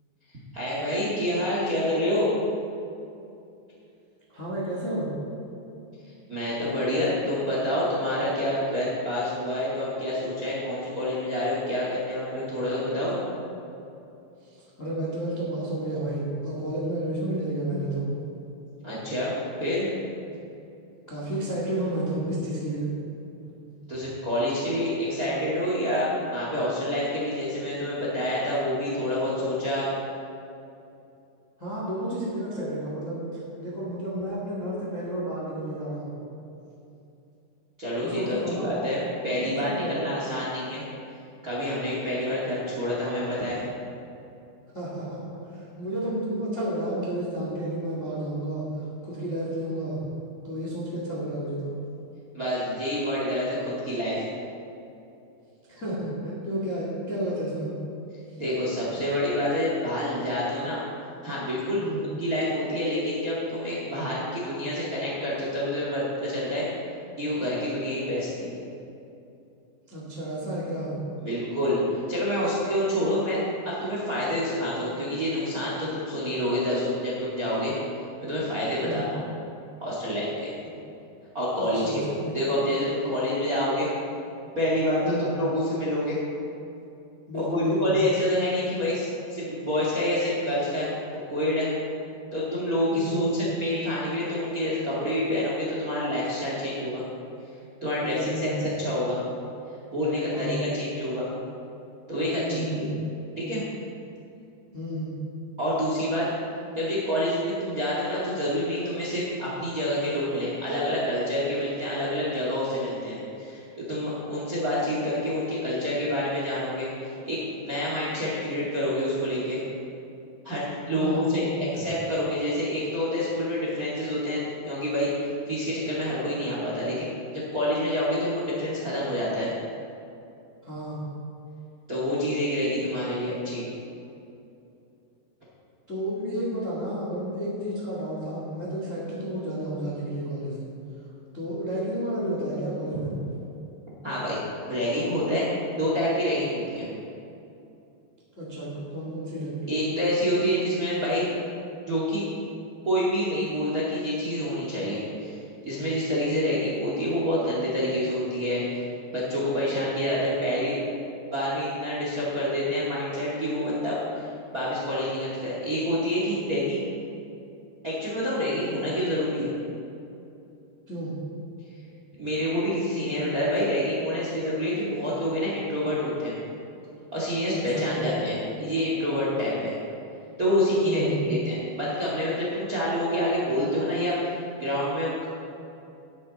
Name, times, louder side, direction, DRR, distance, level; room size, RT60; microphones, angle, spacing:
voice 1, 0.3-2.3 6.3-13.2 18.8-19.3 19.6-19.9 23.9-29.9 37.8-40.8 41.1-41.2 41.4-43.6 52.3-54.2 58.4-60.8 61.2-61.8 62.2-68.5 71.2-73.4 73.6-79.2 79.8-80.5 81.3-82.1 82.3-83.9 84.5-86.2 87.3-90.9 91.3-91.7 92.3-97.0 97.8-99.2 99.9-101.3 102.1-102.9 103.4-103.6 105.6-106.3 106.7-119.6 120.4-121.4 121.7-129.5 131.9-133.7 144.0-144.4 144.7-145.5 145.8-146.9 149.7-151.2 151.8-152.2 152.8-160.8 161.3-166.8 167.8-169.5 171.7-171.8 172.2-176.3 177.1-179.8 180.4-185.3, left 1 dB, 40° right, -6 dB, 1.2 m, -27 dB
voice 2, 4.3-5.1 14.6-18.1 21.1-22.9 31.6-36.1 38.0-38.6 39.4-40.0 44.7-45.2 45.5-48.7 49.0-50.0 50.4-51.7 55.7-57.7 58.3-58.4 61.8-62.0 69.9-71.0 78.8-79.0 81.5-81.9 82.2-82.3 85.0-85.3 87.3-87.9 92.9-93.4 98.0-98.6 100.3-100.6 102.4-102.9 104.7-105.1 121.0-121.5 130.6-131.0 135.9-140.6 141.3-143.1 148.4-149.8 170.9-171.1 177.5-177.9 178.4-178.5 180.8-181.2, right 1 dB, 40° left, -6 dB, 1.0 m, -31 dB
12.5 x 10.0 x 4.1 m, 2.7 s
omnidirectional pair, 5.1 m